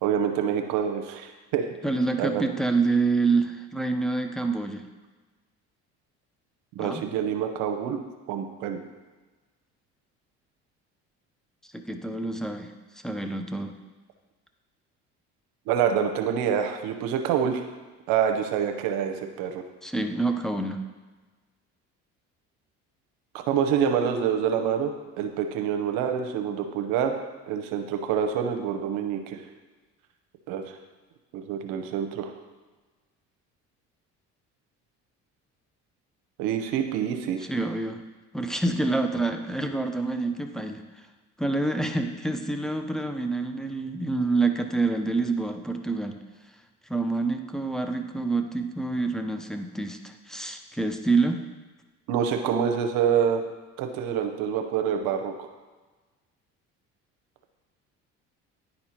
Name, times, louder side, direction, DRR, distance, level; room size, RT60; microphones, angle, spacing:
voice 1, 0.0-1.6 2.2-2.4 6.7-8.0 8.3-8.8 15.7-17.6 18.1-19.6 23.5-27.1 27.5-29.4 30.5-30.7 31.3-32.3 36.4-37.5 52.1-53.5 53.8-55.5, right 8 dB, 85° right, 6 dB, 0.8 m, -26 dB
voice 2, 1.8-4.8 6.8-7.0 11.7-12.7 13.0-13.7 19.8-20.8 37.5-38.0 38.3-40.8 41.4-46.2 46.9-51.4, right 3 dB, ahead, 5 dB, 0.7 m, -27 dB
9.8 x 4.4 x 4.4 m, 1.3 s
supercardioid pair, 80°, 33 cm